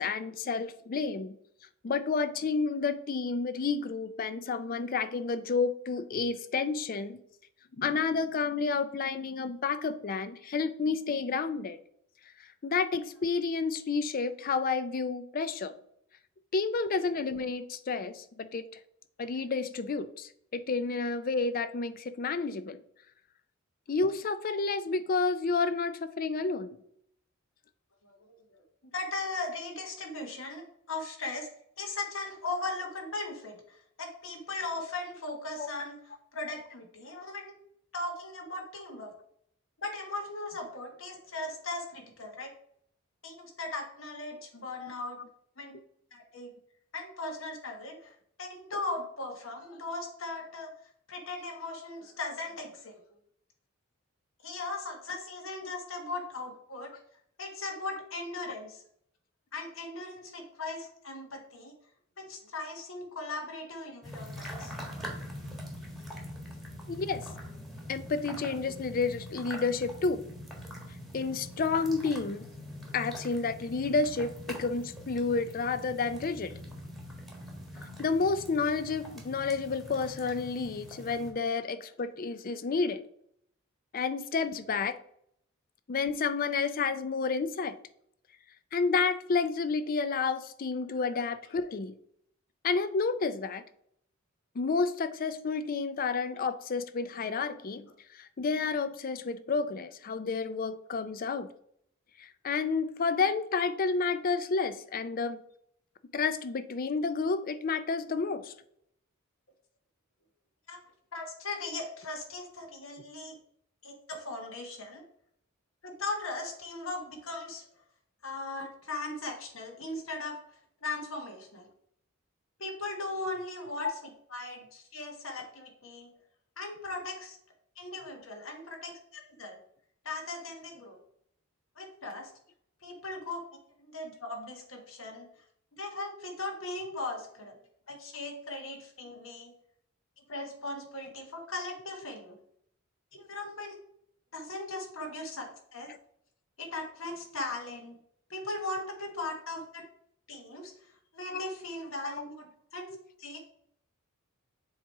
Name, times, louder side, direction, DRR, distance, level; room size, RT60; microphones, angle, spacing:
voice 1, 0.0-1.4 1.8-7.2 7.8-11.8 12.6-15.8 16.5-18.7 19.2-22.8 23.9-26.8 35.6-35.7 44.8-44.9 55.6-55.7 66.9-67.2 67.9-70.2 71.1-72.5 72.9-76.5 78.0-83.0 83.9-85.0 85.9-87.7 88.7-91.9 92.6-93.6 94.6-101.5 102.2-105.4 106.1-108.5 123.2-123.4 123.8-123.9 139.1-139.2 151.3-151.4 152.2-152.3, left 4 dB, 40° left, 13 dB, 0.4 m, -30 dB
voice 2, 28.0-31.5 31.8-37.5 37.9-39.1 39.8-42.5 43.2-45.2 45.6-45.8 46.1-46.5 46.9-48.1 48.4-50.7 51.1-52.9 54.4-56.9 57.4-58.8 59.5-61.7 62.2-64.7 110.7-110.8 111.1-113.4 113.8-115.0 115.8-117.6 118.2-120.4 120.8-121.7 122.6-124.0 124.3-126.1 126.6-127.4 127.8-129.6 130.0-131.0 131.7-132.3 132.8-133.4 133.8-135.3 135.7-137.5 137.9-139.5 140.3-142.3 143.1-143.8 144.3-145.9 146.6-148.0 148.3-149.8 150.3-152.9 153.2-153.4, left 2 dB, 65° left, 2 dB, 1.4 m, -38 dB
sound 1, 64.0-81.3, equal, ahead, 1.3 m, -43 dB
7.3 x 3.0 x 4.6 m, 0.68 s
head